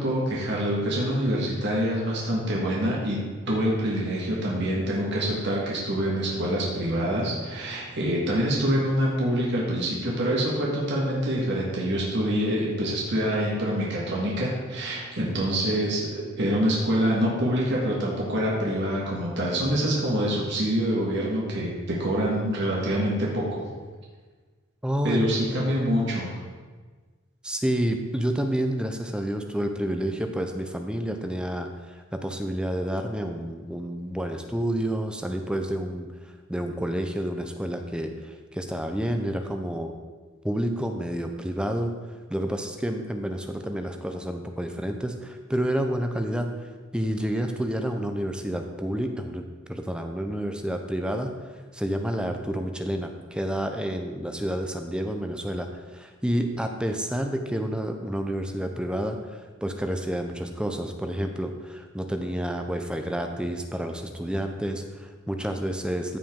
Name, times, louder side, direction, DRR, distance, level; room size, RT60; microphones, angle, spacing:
voice 1, 0.0-3.2 3.4-23.6 25.0-26.4, equal, 55° right, -4 dB, 1.7 m, -26 dB
voice 2, 24.8-25.2 27.4-36.1 36.5-39.9 40.4-41.9 42.3-49.4 49.7-66.2, equal, 5° right, 5 dB, 0.6 m, -29 dB
14.5 x 4.9 x 3.7 m, 1.4 s
head